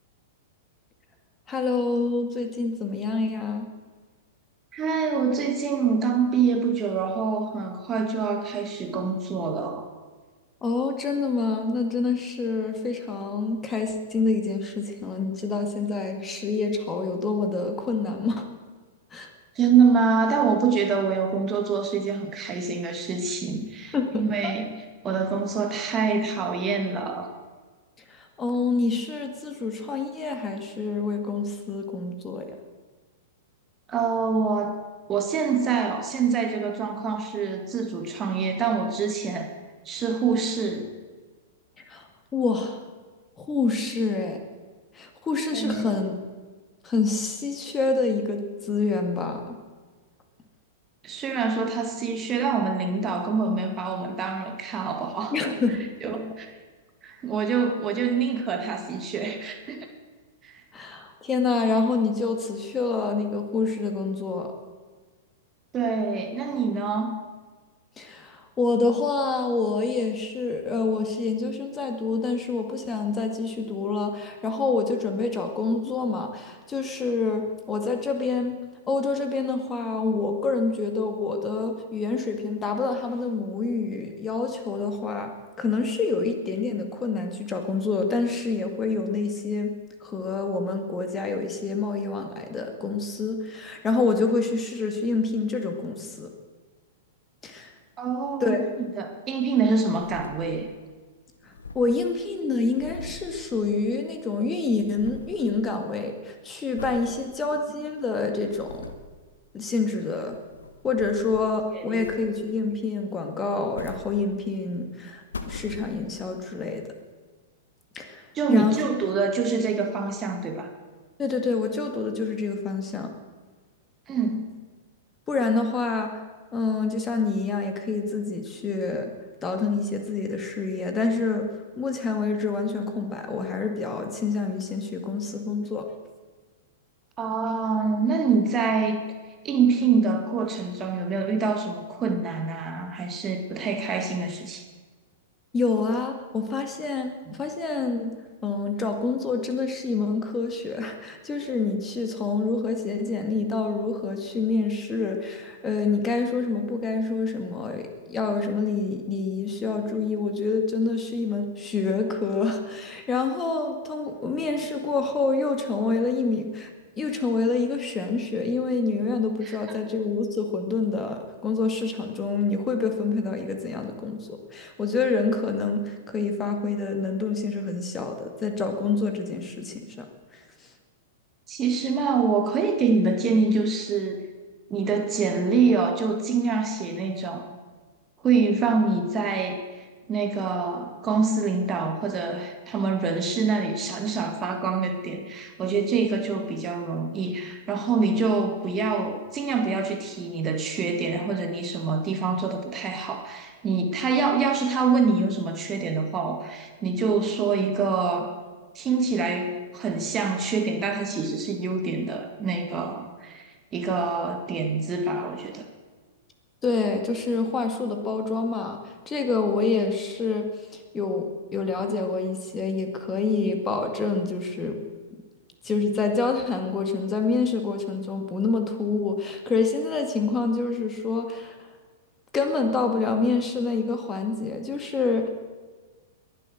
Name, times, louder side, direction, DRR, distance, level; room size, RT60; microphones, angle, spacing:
voice 1, 1.5-3.7 10.6-18.5 19.1-19.3 23.9-24.5 28.2-32.5 41.9-42.0 42.3-42.8 43.4-44.4 44.9-46.1 46.8-49.6 55.3-55.8 60.7-64.5 68.0-78.6 78.9-85.3 85.6-89.7 90.0-96.3 97.4-97.7 98.4-98.6 101.5-108.9 109.5-110.4 110.8-116.8 117.9-118.2 118.5-118.8 121.2-123.1 125.3-126.1 126.5-129.1 129.4-131.5 131.8-135.9 145.5-148.1 148.4-166.7 167.0-180.1 180.3-180.4 216.6-218.8 219.1-220.5 220.7-224.8 225.6-231.6 232.3-235.3, left 4 dB, 20° left, 4 dB, 2.1 m, -27 dB
voice 2, 4.7-9.9 19.6-27.3 33.9-34.8 35.1-39.6 39.9-40.9 45.5-45.9 51.0-55.4 56.0-56.6 57.0-59.9 60.4-60.6 65.7-67.2 98.0-100.7 111.7-112.0 118.3-120.7 124.1-124.5 137.2-139.0 139.4-144.6 169.4-169.6 181.5-184.2 184.7-187.5 188.2-208.3 208.8-215.6, right 5 dB, 25° right, 4 dB, 1.9 m, -25 dB
sound 1, 99.7-100.8 101.1-101.2 101.4-104.2 104.4-105.4 105.9-106.2 106.8-107.1 107.7-107.8 108.3-109.1 110.1-111.6 112.0-112.6 113.4-114.7 115.1-116.3 116.8-116.9, left 4 dB, 85° left, 1.1 m, -41 dB
22.0 x 7.8 x 6.5 m, 1.4 s
hypercardioid pair, 110°, 0 cm